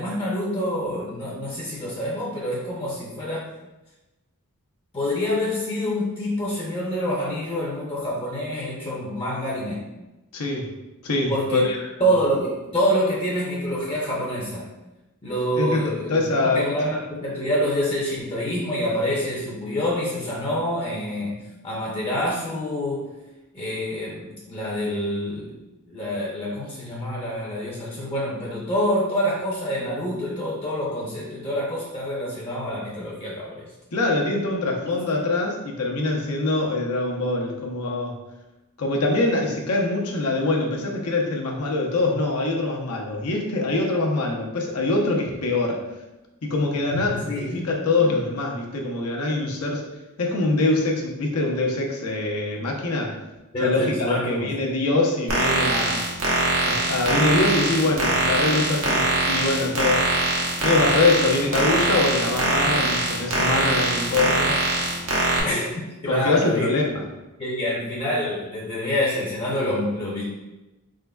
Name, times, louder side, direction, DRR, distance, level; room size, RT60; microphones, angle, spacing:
voice 1, 0.0-3.5 4.9-9.9 11.3-11.7 12.0-14.6 15.2-16.2 16.5-23.1 23.5-25.5 25.9-33.6 34.8-35.0 46.9-47.7 48.0-48.1 53.5-54.5 65.4-66.7 67.4-70.2, equal, 25° left, -4 dB, 0.6 m, -26 dB
voice 2, 10.3-10.7 11.0-11.8 15.6-16.6 33.9-38.2 38.8-45.8 46.4-49.8 50.2-53.1 53.6-56.1 56.7-60.0 60.6-64.6 66.1-67.0, left 2 dB, 85° left, 0 dB, 0.8 m, -24 dB
sound 1, 55.3-65.4, right 2 dB, 80° right, 1.0 m, -23 dB
4.4 x 3.6 x 2.2 m, 1.0 s
head